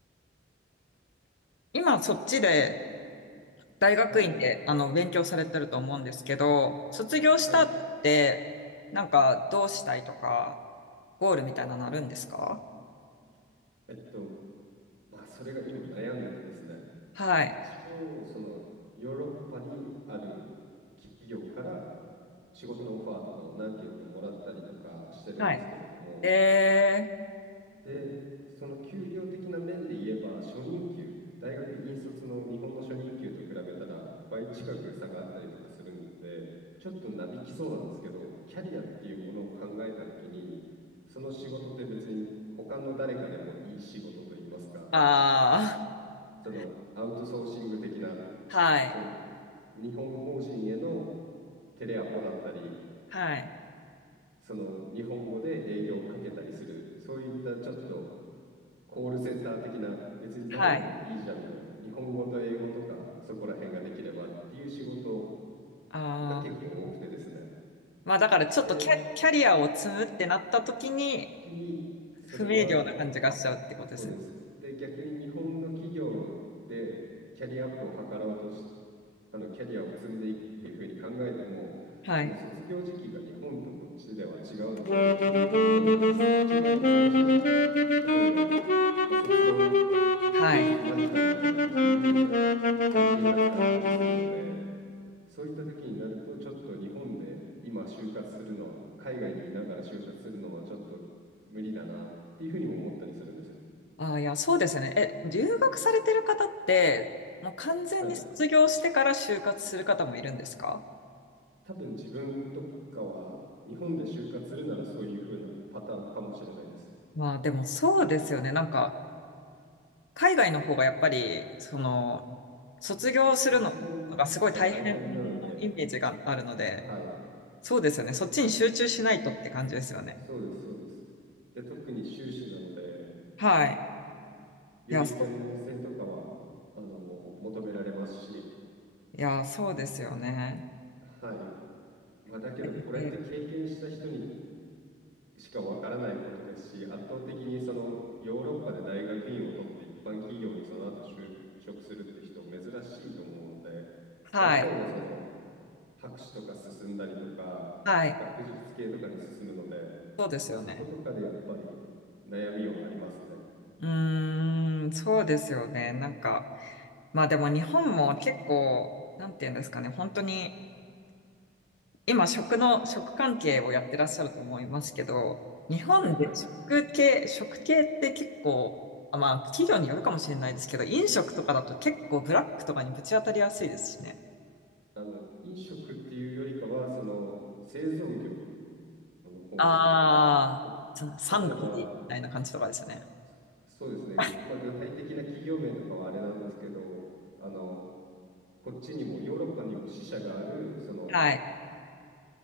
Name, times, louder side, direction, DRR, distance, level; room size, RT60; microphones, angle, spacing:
voice 1, 1.7-2.8 3.8-7.7 8.0-8.4 8.9-10.5 11.2-12.6 17.2-17.5 25.4-25.6 26.2-27.1 44.9-45.8 48.5-48.9 53.1-53.5 60.5-60.8 65.9-66.4 68.1-71.3 72.4-74.1 82.0-82.3 90.3-90.7 104.0-107.0 107.4-110.8 117.1-118.9 120.2-122.2 122.8-123.7 124.2-126.8 127.6-130.1 133.4-133.8 134.9-135.1 139.1-140.6 142.9-143.1 154.3-154.7 157.9-158.2 160.2-160.9 163.8-166.7 167.1-168.9 169.2-170.5 172.1-175.4 175.7-176.2 176.7-178.7 179.1-184.1 189.6-190.6 191.0-191.8 192.1-193.0 194.2-194.3 201.1-201.4, left 3 dB, 80° left, 10 dB, 1.1 m, -26 dB
voice 2, 4.1-4.4 7.5-7.6 13.9-14.3 15.1-16.8 17.6-18.6 19.0-20.4 21.0-21.8 22.5-26.2 27.8-28.1 28.5-31.1 31.4-36.5 36.8-40.6 41.1-44.9 46.4-46.7 46.9-48.2 48.9-49.1 49.7-51.0 51.8-52.7 54.4-58.0 58.9-65.2 66.2-67.5 68.6-68.9 71.4-71.8 72.2-73.2 73.9-74.3 74.5-76.3 76.6-77.0 77.3-78.6 79.3-87.6 88.0-88.5 89.1-89.7 90.5-92.2 92.9-94.6 95.3-101.0 101.5-102.1 102.4-103.6 108.0-108.1 111.6-112.6 112.9-113.4 113.6-116.8 123.7-124.1 124.5-125.7 126.8-127.2 130.3-131.0 131.5-133.1 134.8-136.3 136.7-138.4 141.0-141.5 142.2-144.2 145.3-151.3 151.6-153.8 154.4-155.2 156.0-157.7 158.2-159.9 160.5-161.7 162.2-163.4 176.0-176.4 185.0-187.3 187.6-188.4 189.2-190.0 191.4-191.8 193.7-197.0 197.4-197.8 198.6-201.1, right 1 dB, 75° right, -2 dB, 3.1 m, -38 dB
Wind instrument woodwind instrument, 84.8-94.5, left 2 dB, 40° left, 1.0 m, -24 dB
29.5 x 27.5 x 5.5 m, 2.2 s
head